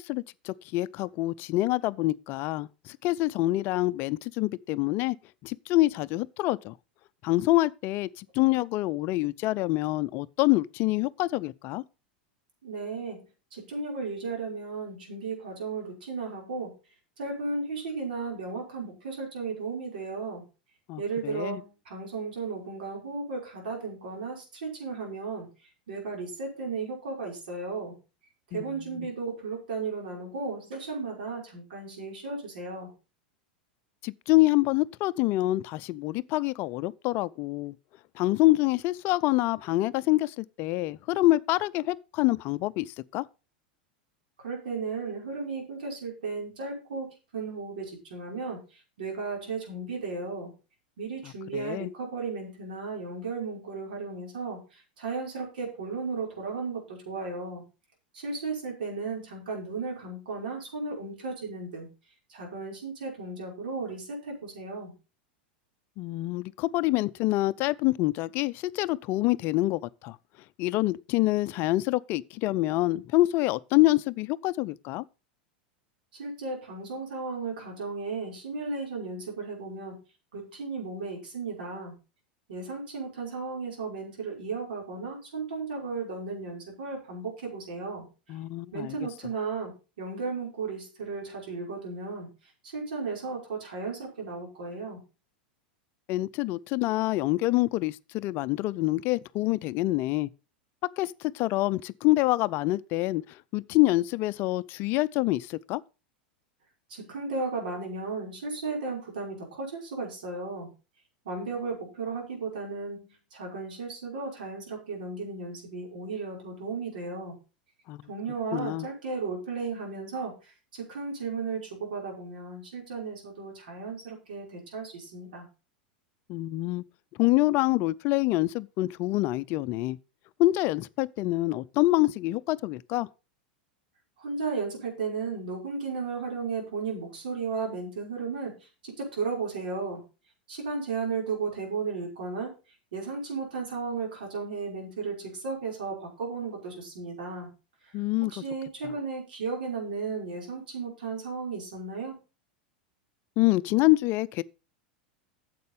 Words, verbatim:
를 직접 기획하고 진행하다 보니까 스케줄 정리랑 멘트 준비 때문에 집중이 자주 흐트러져. 방송할 때 집중력을 오래 유지하려면 어떤 루틴이 효과적일까? 네, 집중력을 유지하려면 준비 과정을 루틴화하고 짧은 휴식이나 명확한 목표 설정이 도움이 돼요. 아, 예를 그래. 들어, 방송 전 오 분간 호흡을 가다듬거나 스트레칭을 하면 뇌가 리셋되는 효과가 있어요. 대본 음. 준비도 블록 단위로 나누고 세션마다 잠깐씩 쉬어주세요. 집중이 한번 흐트러지면 다시 몰입하기가 어렵더라고. 방송 중에 실수하거나 방해가 생겼을 때 흐름을 빠르게 회복하는 방법이 있을까? 그럴 때는 흐름이 끊겼을 땐 짧고 깊은 호흡에 집중하면 뇌가 재정비돼요. 미리 아, 준비한 그래. 리커버리 멘트나 연결 문구를 활용해서 자연스럽게 본론으로 돌아가는 것도 좋아요. 실수했을 때는 잠깐 눈을 감거나 손을 움켜쥐는 등 작은 신체 동작으로 리셋해 보세요. 음, 리커버리 멘트나 짧은 동작이 실제로 도움이 되는 것 같아. 이런 루틴을 자연스럽게 익히려면 평소에 어떤 연습이 효과적일까? 실제 방송 상황을 가정해 시뮬레이션 연습을 해보면 루틴이 몸에 익습니다. 예상치 못한 상황에서 멘트를 이어가거나 손동작을 넣는 연습을 반복해 보세요. 아, 멘트 알겠어. 노트나 연결 문구 리스트를 자주 읽어두면 실전에서 더 자연스럽게 나올 거예요. 멘트 노트나 연결 문구 리스트를 만들어두는 게 도움이 되겠네. 팟캐스트처럼 즉흥 대화가 많을 땐 루틴 연습에서 주의할 점이 있을까? 즉흥 대화가 많으면 실수에 대한 부담이 더 커질 수가 있어요. 완벽을 목표로 하기보다는 작은 실수도 자연스럽게 넘기는 연습이 오히려 더 도움이 돼요. 아, 동료와 그렇구나. 짧게 롤플레잉 하면서 즉흥 질문을 주고받아 보면 실전에서도 자연스럽게 대처할 수 있습니다. 음, 동료랑 롤플레잉 연습은 좋은 아이디어네. 혼자 연습할 때는 어떤 방식이 효과적일까? 혼자 연습할 때는 녹음 기능을 활용해 본인 목소리와 멘트 흐름을 직접 들어보세요. 시간 제한을 두고 대본을 읽거나 예상치 못한 상황을 가정해 멘트를 즉석에서 바꿔보는 것도 좋습니다. 음, 그거 혹시 좋겠다. 최근에 기억에 남는 예상치 못한 상황이 있었나요? 음, 지난주에 개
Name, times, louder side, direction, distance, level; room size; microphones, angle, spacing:
voice 1, 0.0-5.2 5.4-6.7 7.2-11.8 20.9-21.6 28.5-28.6 29.0-29.1 34.0-37.7 38.2-43.3 51.5-51.9 66.0-70.2 70.6-75.0 88.3-89.0 96.1-100.3 101.0-105.8 117.9-118.0 118.5-118.9 126.3-126.8 127.2-130.0 130.4-133.1 147.9-148.3 153.4-154.4, left 18 dB, 45° left, 0.4 m, -26 dB
voice 2, 12.6-13.3 13.5-16.7 17.2-20.4 21.0-25.5 25.9-27.9 28.5-32.9 44.4-50.5 51.0-57.6 58.1-61.9 62.3-64.9 76.1-80.0 80.3-81.9 82.5-88.4 88.7-92.3 92.6-95.0 106.9-110.7 111.3-117.4 118.1-125.5 134.2-140.0 140.5-142.5 142.9-147.5 147.8-147.9 148.3-152.2, right 4 dB, 70° right, 5.4 m, -35 dB
9.4 x 7.6 x 5.4 m
hypercardioid pair, 95°, 5 cm